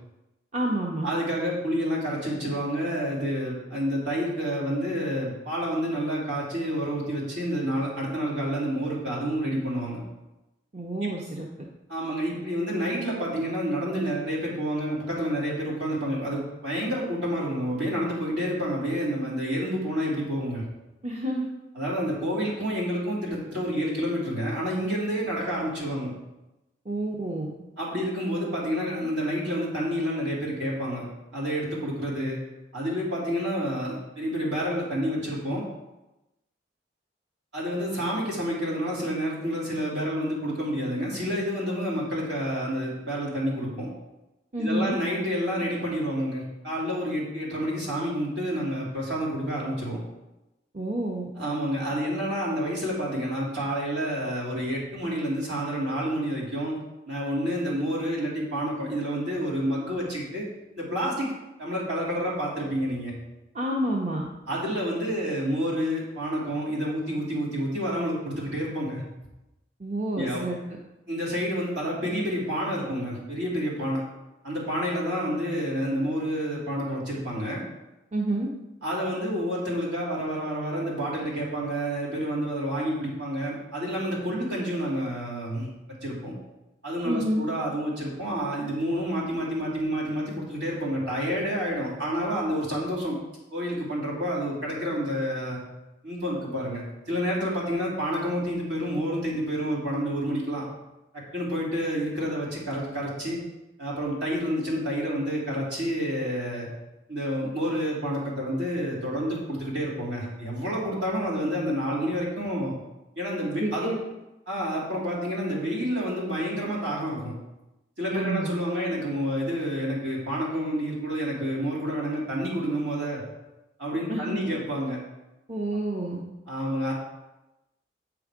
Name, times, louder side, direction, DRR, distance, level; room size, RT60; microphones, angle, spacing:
voice 1, 0.5-1.1 10.7-11.5 21.0-21.5 26.9-27.5 44.5-45.0 50.7-51.3 63.5-64.3 69.8-70.6 78.1-78.5 87.0-87.5 113.6-114.0 118.1-118.5 124.1-124.4 125.5-126.2, right 1 dB, 40° right, -1 dB, 0.7 m, -28 dB
voice 2, 1.0-10.0 11.0-11.1 11.9-20.6 21.7-26.1 27.8-31.0 31.3-32.4 32.7-35.6 37.5-43.9 44.6-50.0 51.4-56.7 57.1-60.5 60.8-61.3 61.6-63.1 64.5-69.0 70.2-70.4 71.1-74.0 74.4-77.6 78.8-85.7 86.0-86.3 86.8-93.2 93.5-95.6 96.0-100.6 101.1-103.4 103.8-106.7 107.1-112.8 113.2-113.9 114.5-117.3 118.0-123.2 123.8-125.0 126.5-126.9, equal, 75° right, -6 dB, 3.0 m, -29 dB
8.1 x 4.8 x 4.9 m, 0.97 s
head